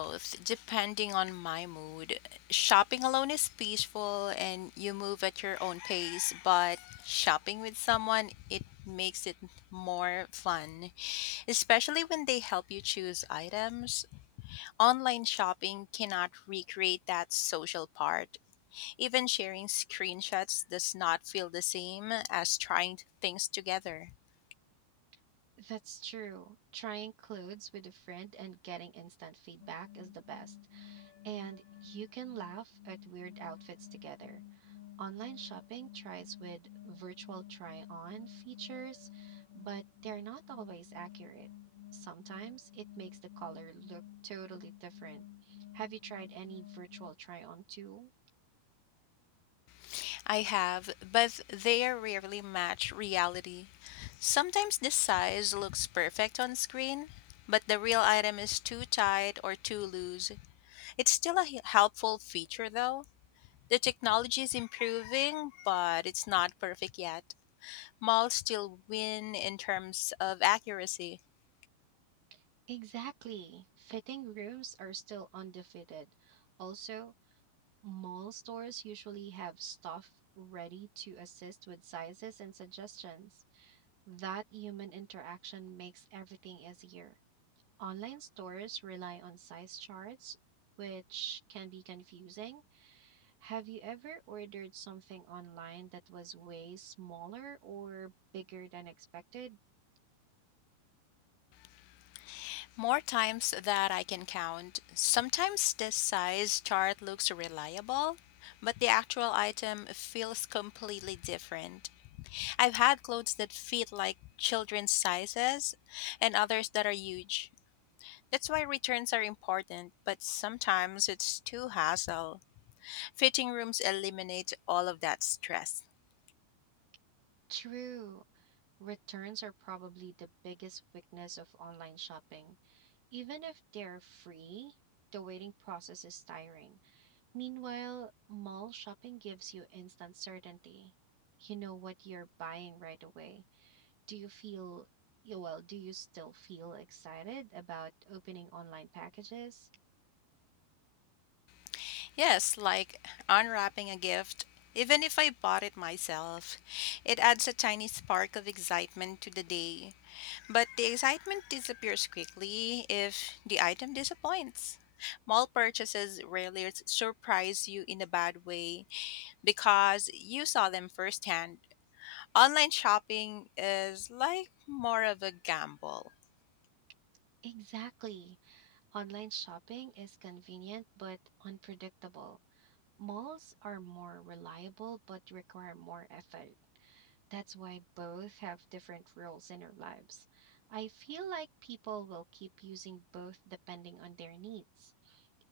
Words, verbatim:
Both, depending on my mood. Shopping alone is peaceful and you move at your own pace, but shopping with someone, it makes it more fun, especially when they help you choose items. Online shopping cannot recreate that social part. Even sharing screenshots does not feel the same as trying things together. That's true. Trying clothes with a friend and getting instant feedback is the best. And you can laugh at weird outfits together. Online shopping tries with virtual try on features, but they're not always accurate. Sometimes it makes the color look totally different. Have you tried any virtual try on too? I have, but they rarely match reality. Sometimes the size looks perfect on screen, but the real item is too tight or too loose. It's still a h- helpful feature though. The technology is improving, but it's not perfect yet. Malls still win in terms of accuracy. Exactly. Fitting rooms are still undefeated. Also, mall stores usually have staff ready to assist with sizes and suggestions. That human interaction makes everything easier. Online stores rely on size charts, which can be confusing. Have you ever ordered something online that was way smaller or bigger than expected? More times that I can count. Sometimes the size chart looks reliable, but the actual item feels completely different. I've had clothes that fit like children's sizes and others that are huge. That's why returns are important, but sometimes it's too hassle. Fitting rooms eliminate all of that stress. True. Returns are probably the biggest weakness of online shopping. Even if they're free, the waiting process is tiring. Meanwhile, mall shopping gives you instant certainty. You know what you're buying right away. Do you feel, yeah, well, do you still feel excited about opening online packages? Yes, like unwrapping a gift. Even if I bought it myself, it adds a tiny spark of excitement to the day. But the excitement disappears quickly if the item disappoints. Mall purchases rarely s- surprise you in a bad way because you saw them firsthand. Online shopping is like more of a gamble. Exactly. Online shopping is convenient but unpredictable. Malls are more reliable but require more effort. That's why both have different roles in our lives. I feel like people will keep using both depending on their needs.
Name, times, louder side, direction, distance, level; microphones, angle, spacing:
voice 1, 0.0-9.3 9.7-14.1 14.4-18.3 18.7-23.0 23.2-24.1 49.8-57.2 57.5-60.4 60.7-63.0 63.7-67.2 67.6-71.2 102.1-111.8 112.2-117.5 118.0-122.4 122.8-125.7 151.7-154.3 154.8-171.6 172.0-176.0, left 20 dB, 90° left, 2.9 m, -32 dB
voice 2, 25.6-41.5 41.9-43.1 43.4-48.1 72.3-72.4 72.7-77.1 77.8-83.8 84.1-87.1 87.8-90.4 90.8-99.6 127.5-128.5 128.8-130.8 131.1-134.7 135.1-140.9 141.4-144.9 145.2-149.7 177.4-186.5 186.8-195.3, right 9 dB, 80° right, 4.9 m, -46 dB
sound 1, 29.6-47.1, left 16 dB, 45° left, 2.3 m, -52 dB
omnidirectional pair, 5.0 m